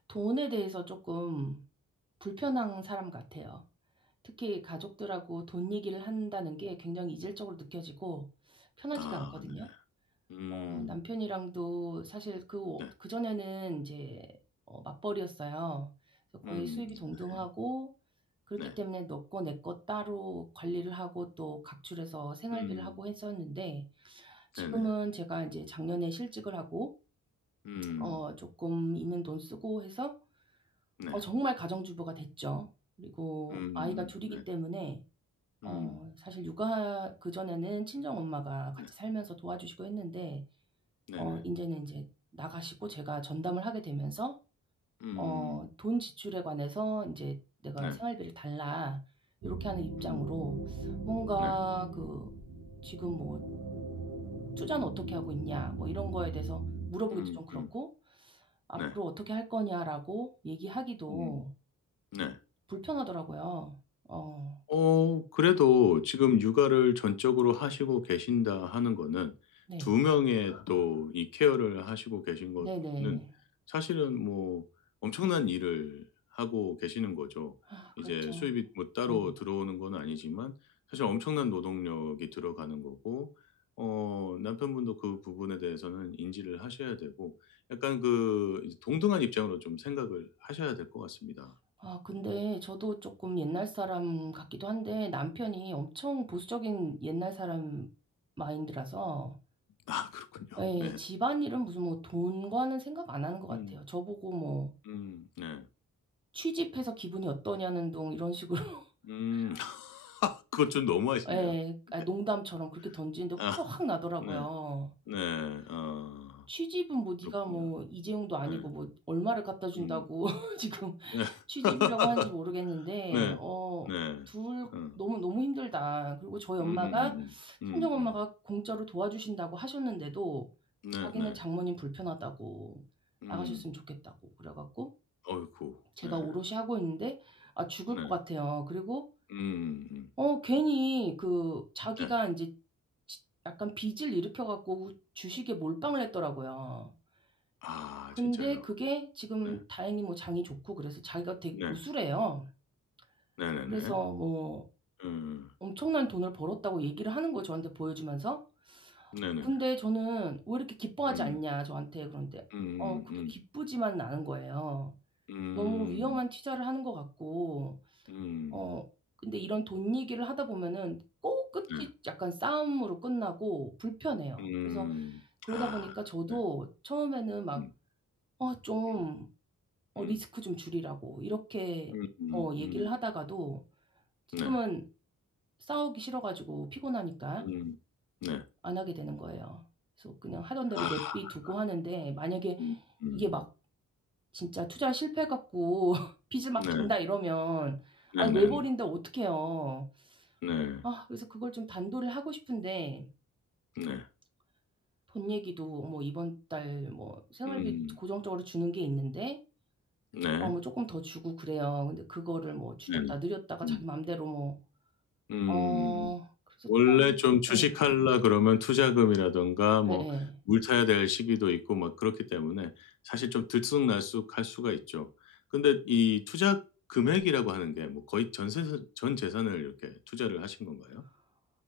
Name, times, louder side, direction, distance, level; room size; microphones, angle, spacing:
voice 1, 0.0-1.6 2.2-3.6 4.2-8.3 8.8-9.7 10.5-14.3 14.7-15.9 16.5-17.9 18.5-26.9 28.0-30.2 31.1-32.7 33.0-35.0 35.6-40.4 41.2-42.0 42.3-44.4 45.2-47.4 47.6-49.0 49.4-52.3 52.8-53.4 54.6-56.6 56.9-57.9 58.7-61.5 62.7-63.8 64.1-64.6 69.7-69.9 72.6-73.3 77.7-78.5 79.1-79.3 91.8-97.9 98.4-99.4 100.6-104.7 106.3-108.9 109.3-109.6 111.3-114.9 116.5-123.9 124.3-124.7 125.0-130.5 131.0-132.7 133.3-134.1 134.4-134.9 136.0-139.1 140.2-142.5 143.1-143.2 143.4-146.9 148.1-152.5 153.7-154.6 155.6-158.4 158.7-159.1 159.4-162.4 162.8-164.9 165.5-167.7 168.5-168.8 169.2-171.0 171.2-175.1 175.4-177.6 178.4-179.3 180.0-181.9 182.3-183.6 184.4-184.8 185.7-187.4 188.6-189.6 190.0-192.7 193.1-193.5 194.3-199.9 200.8-203.1 205.1-209.4 210.4-214.6 215.5-216.2 216.6-216.7 217.0-217.1 217.5-217.7 219.9-220.3, right 2 dB, 15° right, 0.6 m, -35 dB
voice 2, 8.9-9.8 10.3-11.0 12.8-12.9 16.4-17.0 17.3-17.4 18.6-18.7 22.5-23.0 24.6-24.9 27.6-28.2 31.0-31.2 33.5-34.4 35.6-36.0 38.8-38.9 41.1-41.4 45.0-45.6 47.8-48.0 50.0-50.2 51.4-51.5 57.1-57.7 58.8-59.0 61.1-61.4 62.1-62.4 64.7-69.3 69.8-72.7 73.0-73.2 73.7-74.6 75.0-76.0 76.3-77.5 78.0-80.5 80.9-83.3 83.8-87.3 87.7-91.5 99.9-101.0 103.5-103.8 104.9-105.7 109.1-111.5 113.4-113.6 114.2-114.5 115.1-116.4 117.5-117.7 118.4-118.7 119.8-120.0 121.1-121.3 121.6-122.3 123.1-123.4 123.9-124.3 124.7-125.0 126.6-127.3 127.6-128.1 130.8-131.4 133.2-133.6 135.2-135.8 136.0-136.3 137.9-138.1 139.3-140.1 142.0-142.1 147.6-148.6 149.4-149.6 151.5-151.8 153.4-153.9 155.0-155.5 159.1-159.5 161.1-161.4 162.5-163.3 165.3-166.2 168.1-168.7 171.7-171.9 174.4-175.2 175.5-175.9 176.3-176.4 177.5-177.7 180.0-180.2 181.9-183.0 184.3-184.5 187.4-187.8 188.2-188.4 190.7-191.5 192.6-192.7 193.0-193.3 196.6-196.9 198.1-198.6 200.4-200.8 203.8-204.1 207.4-208.0 210.1-210.5 212.9-213.1 213.6-213.8 215.3-216.1 216.7-220.0 220.5-225.1 225.5-226.6 226.9-231.0, left 9 dB, 75° left, 0.5 m, -31 dB
sound 1, 49.4-56.9, right 3 dB, 80° right, 0.7 m, -39 dB
5.7 x 2.0 x 3.1 m
wide cardioid pair, 110°, 33 cm